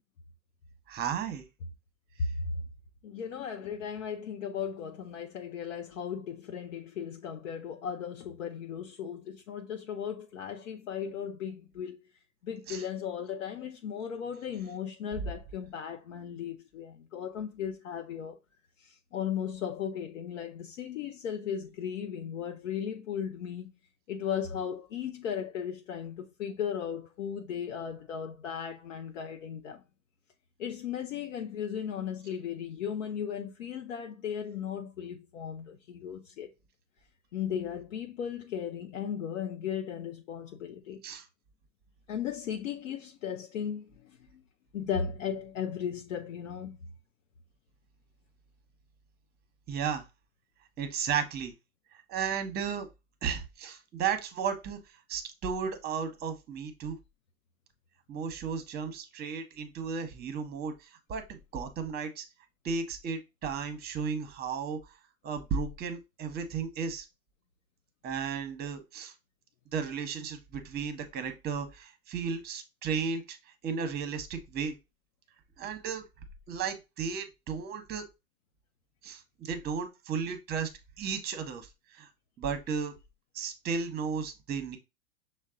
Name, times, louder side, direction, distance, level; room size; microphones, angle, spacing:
voice 1, 0.9-1.5 12.7-12.8 41.0-41.2 49.7-50.0 50.8-51.5 52.1-52.9 53.2-54.8 55.1-57.0 58.1-60.7 61.1-62.2 62.6-64.8 65.2-67.0 68.0-69.1 69.7-73.4 73.6-74.7 75.6-76.0 76.5-78.1 79.0-80.7 81.0-81.7 82.0-82.1 82.4-82.9 83.3-84.8, right 6 dB, 20° right, 1.0 m, -34 dB
voice 2, 3.0-12.0 12.4-18.4 18.8-23.7 24.1-29.8 30.6-36.5 37.3-41.0 42.1-44.2 44.7-46.8, left 8 dB, 60° left, 0.8 m, -36 dB
6.3 x 2.2 x 3.7 m
figure-of-eight pair, 100°, 42 cm